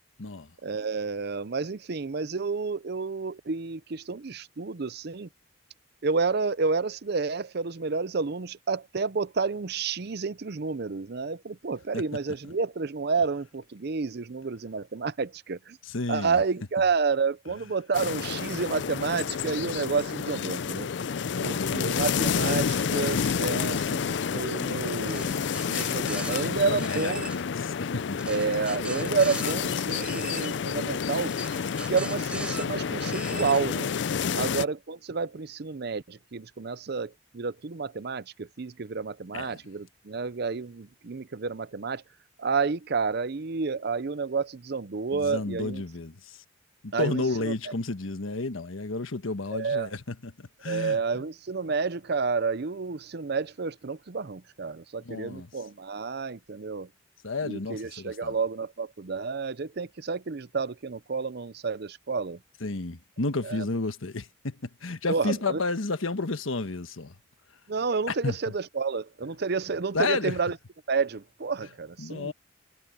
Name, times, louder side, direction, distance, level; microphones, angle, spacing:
voice 1, 0.6-5.3 6.0-15.8 16.1-20.9 21.4-27.3 28.3-31.4 31.9-33.9 34.3-42.0 42.4-45.8 46.9-47.5 49.5-49.9 50.7-56.9 57.4-62.4 63.4-63.6 65.1-65.6 67.7-70.6 70.9-72.3, right 4 dB, 55° right, 0.6 m, -30 dB
voice 2, 15.8-16.4 21.2-22.0 26.7-28.2 34.2-34.6 39.3-39.6 45.1-46.4 46.8-51.2 55.0-55.5 57.2-58.4 62.6-67.1 68.1-68.3 69.9-70.4 72.0-72.3, left 3 dB, 90° left, 1.3 m, -32 dB
sound 1, 17.9-34.6, left 6 dB, 60° left, 0.4 m, -29 dB
sound 2, 25.1-26.4 26.8-27.4 28.2-29.5 29.9-30.5 31.3-32.7 33.0-33.6, right 2 dB, 5° right, 3.7 m, -39 dB
head